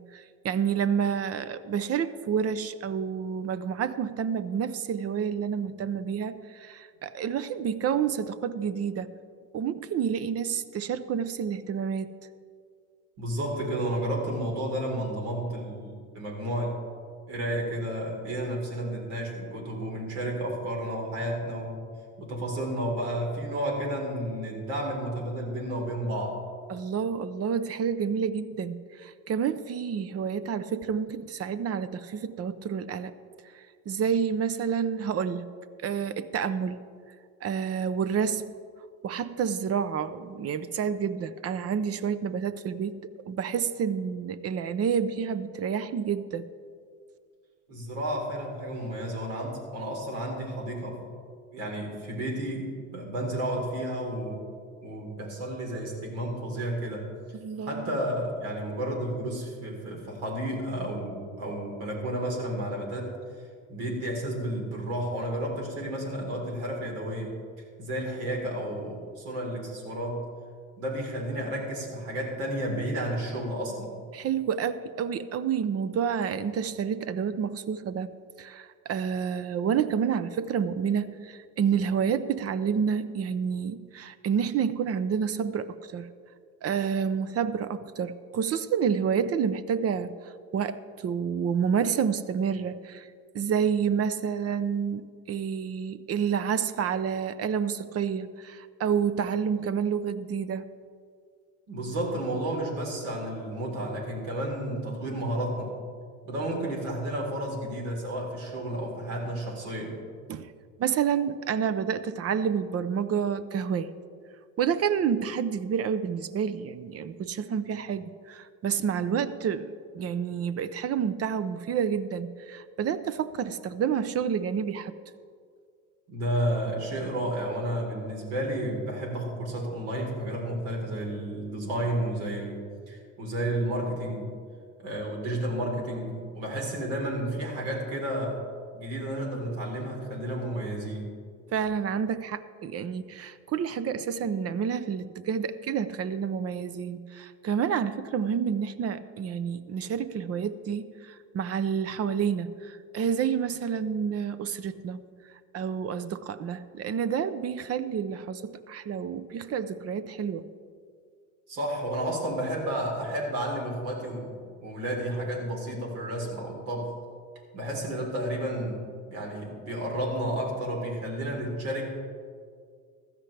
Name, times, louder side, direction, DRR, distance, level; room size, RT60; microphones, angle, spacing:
voice 1, 0.1-9.1 9.5-12.1 26.7-33.1 33.4-35.5 35.8-36.8 37.4-38.4 39.0-46.5 57.3-58.0 74.1-86.1 86.6-93.1 93.3-100.7 110.3-110.5 110.8-113.9 114.6-124.9 141.5-155.0 155.5-160.5, right 7 dB, 35° right, 14 dB, 0.7 m, -29 dB
voice 2, 13.2-16.8 17.3-21.9 22.2-26.4 47.7-51.0 51.5-54.5 54.8-57.0 57.6-63.2 63.7-67.3 67.8-70.3 70.8-73.9 101.7-105.7 106.2-110.0 126.1-134.3 134.8-138.4 138.7-141.1 161.5-166.9 167.5-171.9, right 1 dB, 70° right, -1 dB, 4.0 m, -32 dB
16.0 x 13.0 x 3.4 m, 2.1 s
hypercardioid pair, 85°, 42 cm